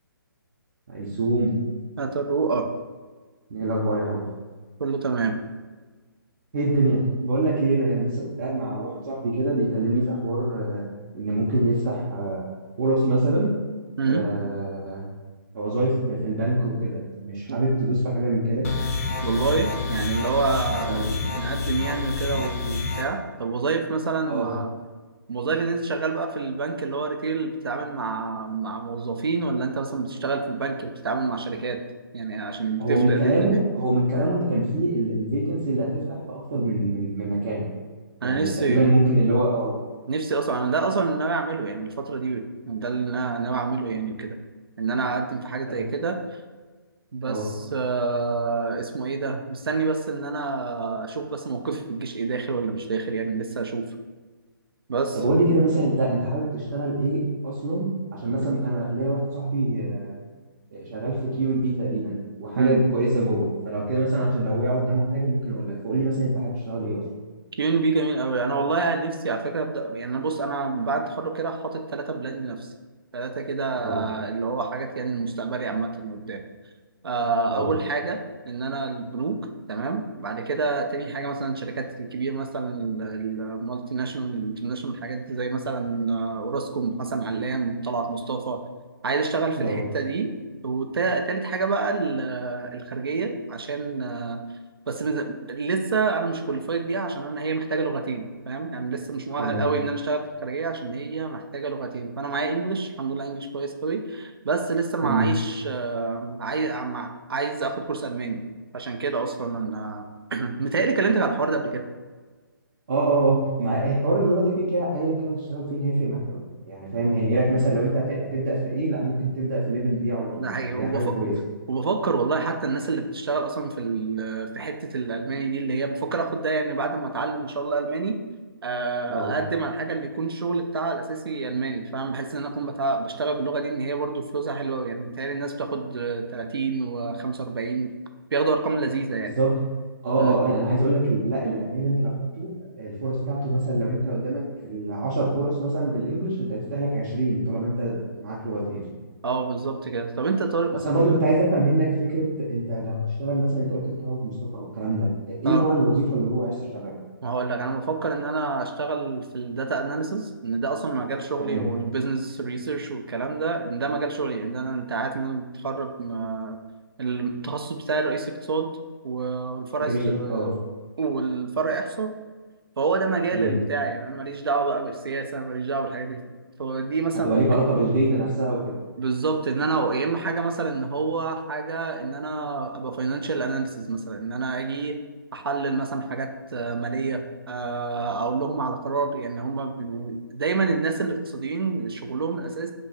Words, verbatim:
هيسوم. هتروقة. ايه الاخبار يا حب؟ كله تمام. ايه الدنيا، بقول لك ايه، انا لسه كنت قاعد مع واحد صاحبي كده بيكلمني في حوار آه، ان ممكن يفتح آه، فرص مثلا امم آه، كوظايف في في البنك وكده. مش حابب تدوس في حاجه من كده؟ والله يعني اللي هو اه. نقدم يعني وكده وبتاع. طب وظايف مثلا اه. ما وظايف ان انت شغال بقى في البنك اللي هو ريتيل، بتتعامل مع مع موظفين، ولا انت مثلا بتشتغل في البنك بتتعامل مع شركات؟ يعني عشان هو من بتفرق دي الدنيا. كلامه هو من كلامه ان كان في الفيكنسي اللي هتفتح في اكتر من من من مكان. انا يعني تقريبا نفسي ممكن اللي هو اه نفسي اصلا، انا ده اصلا اللي ناوي اعمله يعني الفترة دي، ده اللي انا ناوي اعمله يعني كده، ان انا اقدم في حاجة زي كده. اه. بس آه اسمه ايه ده، مستني بس ان انا اشوف بس موقفي في الجيش ايه، داخل ولا مش داخل، يعني لسه اشوف. طب بس قول لي كده مثلا، انت انت حابب تشتغل ايه اصلا؟ عشان مثلا انا ليا واحد صاحبي شغال في كيو ان بي تقريبا وحاجه امم كويسه جوه، فلو كده مثلا عشان لو وقع قدامه حاجه ممكن اقول لك، فقول لي مثلا انت حابب تشتغل ايه اصلا؟ كيو ان بي جميل قوي. انا والله يعني نفسي على فكره ابدا، يعني انا بص، انا بعد التخرج كده حاطط ثلاثه بلان لنفسي، ثلاثه كده، اه. اللي هو حاجات يعني المستقبلي عامه قدام. آه، اه. اول حاجه ان انا البنوك، تمام. بعد كده تاني حاجه مثلا الشركات الكبيره، مثلا المالتي ناشونال الانترناشونال، الحاجات دي زي مثلا آه، اوراسكوم، حسن علام، طلعت مصطفى. عايز اشتغل في اه. الحته دي. وتالت حاجه بقى ال- الخارجيه، عشان آه، بس مز- لسه انا مش كواليفايد ليها، عشان انا هي محتاجه لغتين، فاهم يعني، لسه مش مؤهل اه. قوي ان انا اشتغل في الخارجيه، عشان هي محتاجه لغتين. فانا معايا انجلش الحمد لله، انجلش كويس قوي، بس لسه امم. معيش آه، عايز عايز اخد كورس الماني. عشان كده اصلا انا متهيألي كلمتك على الحوار ده قبل كده. اه. اه. اه مع حوار اللغه ده كده كده ايا كان هتشتغل فين هيفرق معاك قوي، يعني فاهم، هينقلك مثلا لو انت هت- هتبدا في ايه، لا ممكن تبدا في ليفل بي على ده طول، حقيقي. فهي حاجه وبف... كويسه. وبفكر والله حتى الناس اللي بتشتغل اصلا في ال... في حته الالماني دي، اللي هي بفكر اخد ده يعني بعد ما اتعلم ان شاء الله الماني، آه، اه. اقدم على حاجه اللي يكون الشغل بتاعها الاساسي الماني، فاهم، بحيث ان انا اكون بتع... بشتغل باللغه دي، ان هي برضه فلوسها حلوه أوي. يعني متهيألي الناس بتاخد آه، ثلاثين و45، بياخدوا ارقام لذيذه يعني. بالظبط. اه. اه يعني انا عايز اقول لك ال- لا الالماني ده انت لو خدته الفرص بتاعته مثلا، لو انت قدامك العشر فرص مثلا بالانجلش انت هتفتح لك عشرين طالما انت معاك لغتين. اه بالظبط كده. طب انت طارق بس انا برضو مثلا. كنت عايز افهم منك فكره، انت لو هتشتغل مثلا، انت قلت في طلعت مصطفى او الكلام ده، ايه اه، نوع الوظيفه اللي هو عايز تشتغلها؟ ما هقول لك، انا بفكر ان انا اشتغل في الداتا اناليسز، ان ده اصلا مجال شغلي، تمام. والبيزنس ريسيرش والكلام ده، ان ده مجال شغلي، ان انا انت عارف ان انا متخرج م- التخصص بتاعي الرئيسي اقتصاد، والفرع جميل. اه. والفرع احصاء. فهو ده مجال تمام. بتاعي، يعني انا ماليش دعوه بقى بالسياسه، ماليش دعوه بالحاجات دي. فدي مثلا هتبقى ليك ممكن. علاقه بالديتا نفسها وكده. بالظبط، ان انا يا اما حاجه مثلا ان هو حاجه ان انا ابقى فاينانشال اناليسيز، مثلا ان انا اجي احلل مثلا حاجات آه، ماليه، آه، اقول لهم على قرار، يعني هم بيبقوا دايما الناس الاقتصاديين شغلهم الاساس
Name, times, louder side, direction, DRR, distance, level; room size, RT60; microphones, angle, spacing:
voice 1, 0.9-1.6 3.5-4.2 6.5-13.5 14.1-15.1 15.5-18.7 20.8-21.1 24.3-24.5 32.8-37.6 38.2-39.7 45.7-45.8 47.3-47.5 55.1-57.9 58.1-60.2 60.7-67.0 73.8-74.0 77.5-77.7 89.6-89.8 99.4-99.7 105.0-105.3 112.9-121.3 129.1-129.3 139.4-139.5 140.0-142.5 142.8-148.8 150.8-157.0 161.4-161.7 169.8-170.5 173.3-173.6 177.2-178.8, right 2 dB, 45° right, -6 dB, 0.7 m, -24 dB
voice 2, 2.0-2.7 4.8-5.4 14.0-14.3 17.5-17.6 19.2-24.7 25.3-31.8 32.1-33.6 38.2-38.9 40.1-44.4 44.8-46.2 47.1-53.9 54.9-55.2 58.4-58.5 62.6-62.8 67.6-72.7 73.1-76.4 77.0-78.2 78.4-79.4 79.7-88.6 89.0-90.3 90.6-94.4 94.9-108.4 108.7-111.8 120.4-121.1 121.7-128.2 128.6-137.9 138.3-139.3 140.2-140.4 149.2-151.2 155.4-155.7 157.2-166.6 167.0-168.7 169.0-170.6 171.0-172.1 172.8-176.2 176.6-177.5 179.0-185.0 185.3-192.7, right 4 dB, 85° right, 6 dB, 0.5 m, -27 dB
sound 1, 18.6-23.0, left 4 dB, 40° left, 0.5 m, -28 dB
3.0 x 2.3 x 4.0 m, 1.4 s
hypercardioid pair, 155°, 12 cm